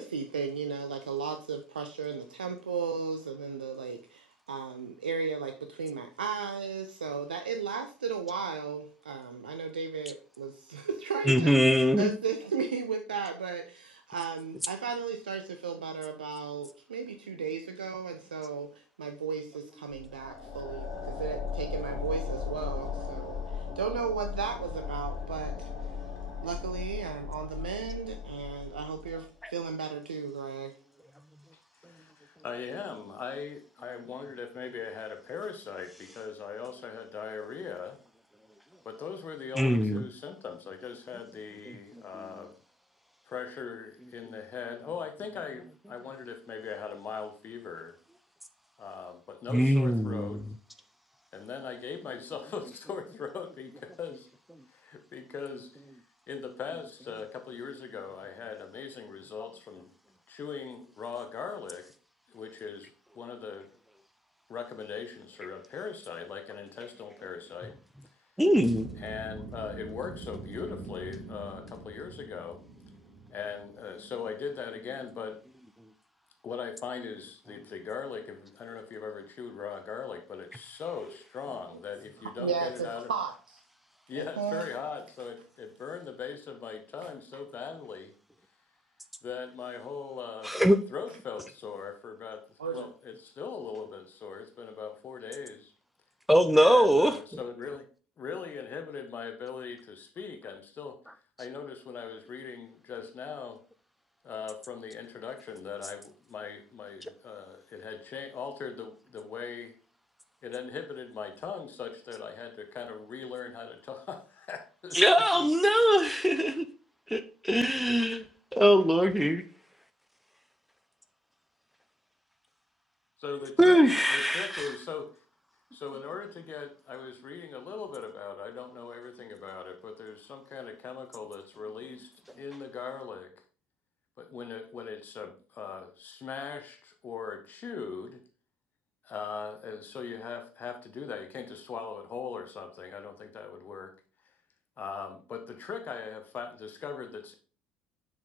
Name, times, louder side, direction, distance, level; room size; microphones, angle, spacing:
voice 1, 0.0-25.7 26.4-30.7 82.4-83.6 84.1-84.7 87.0-87.1 92.6-92.9, right 5 dB, 85° right, 0.4 m, -35 dB
voice 2, 11.3-12.1 29.4-29.5 39.6-40.0 41.7-41.8 42.1-42.2 49.5-50.4 68.4-68.9 90.4-90.8 96.3-97.2 114.9-116.7 117.1-118.3 118.5-119.4 123.6-124.7, equal, ahead, 0.6 m, -23 dB
sound 1, 19.9-29.2, left 6 dB, 65° left, 2.4 m, -37 dB
voice 3, 31.8-38.0 38.8-42.5 43.3-48.0 48.8-50.4 51.3-54.3 54.7-55.8 56.3-59.9 60.3-61.9 62.3-63.7 64.5-67.7 69.0-72.6 73.3-75.4 76.4-83.1 84.1-88.1 89.2-90.5 90.9-92.4 92.7-95.7 96.6-97.8 98.2-101.0 101.4-103.6 104.2-109.7 110.4-115.5 123.2-123.8 124.1-125.1 125.7-133.3 134.2-138.2 139.0-143.9 144.8-147.3, left 6 dB, 40° left, 1.4 m, -40 dB
sound 2, 68.6-74.9, right 3 dB, 60° right, 2.4 m, -44 dB
7.1 x 4.8 x 3.8 m
figure-of-eight pair, 60°, 5 cm